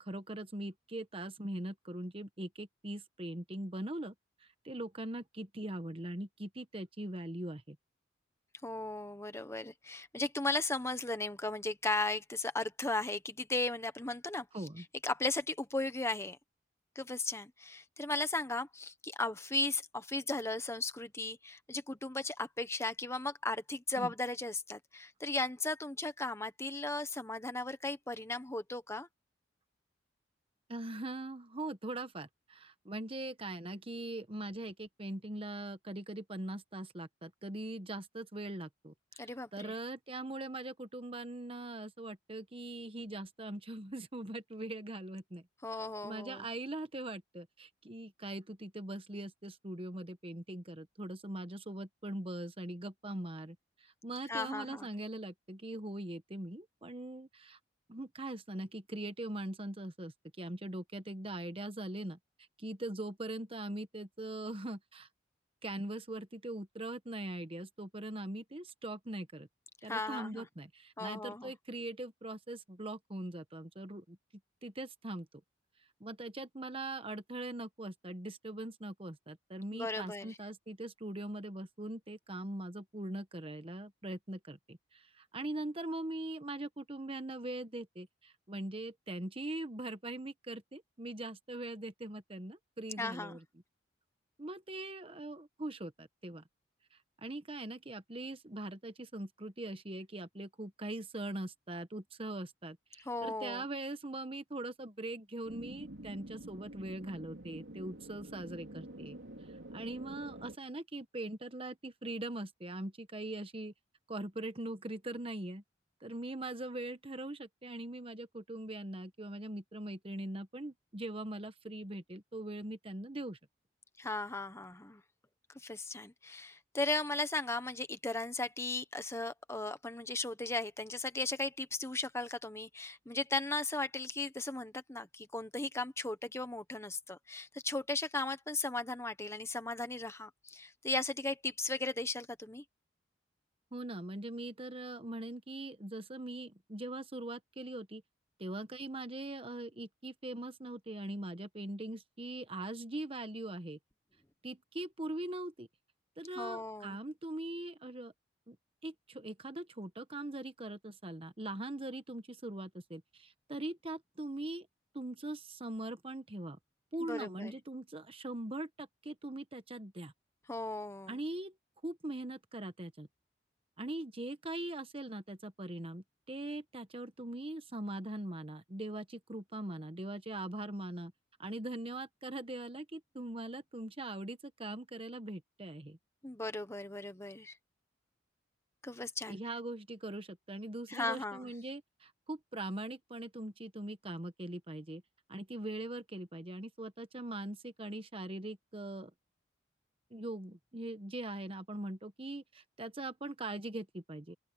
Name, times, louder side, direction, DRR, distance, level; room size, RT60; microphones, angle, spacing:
voice 1, 0.0-4.1 4.4-7.8 14.5-14.8 24.0-24.1 30.7-45.4 46.0-57.6 57.9-62.2 62.6-65.1 65.6-69.5 69.8-74.2 74.6-75.3 76.0-93.4 94.4-96.4 96.9-109.2 109.7-113.7 114.1-115.6 116.0-123.4 143.7-148.0 148.4-153.8 154.4-155.7 156.2-158.1 158.5-158.6 158.8-164.7 164.9-166.6 166.9-170.1 171.1-171.5 171.8-173.1 173.8-181.1 181.4-186.0 189.3-195.0 195.3-199.1 200.1-204.4, right 1 dB, 30° right, 1.1 m, -41 dB
voice 2, 8.6-14.5 15.0-16.4 16.9-29.1 39.2-39.8 45.6-46.5 54.3-54.9 69.8-70.5 71.0-71.5 79.7-80.4 93.0-93.3 103.0-103.6 124.0-125.0 125.5-142.6 156.4-157.0 167.1-167.5 170.5-171.2 186.2-187.5 188.8-189.4 190.9-191.5, left 2 dB, 15° left, 1.2 m, -36 dB
sound 1, 105.5-110.6, right 1 dB, 85° right, 3.1 m, -48 dB
open air
head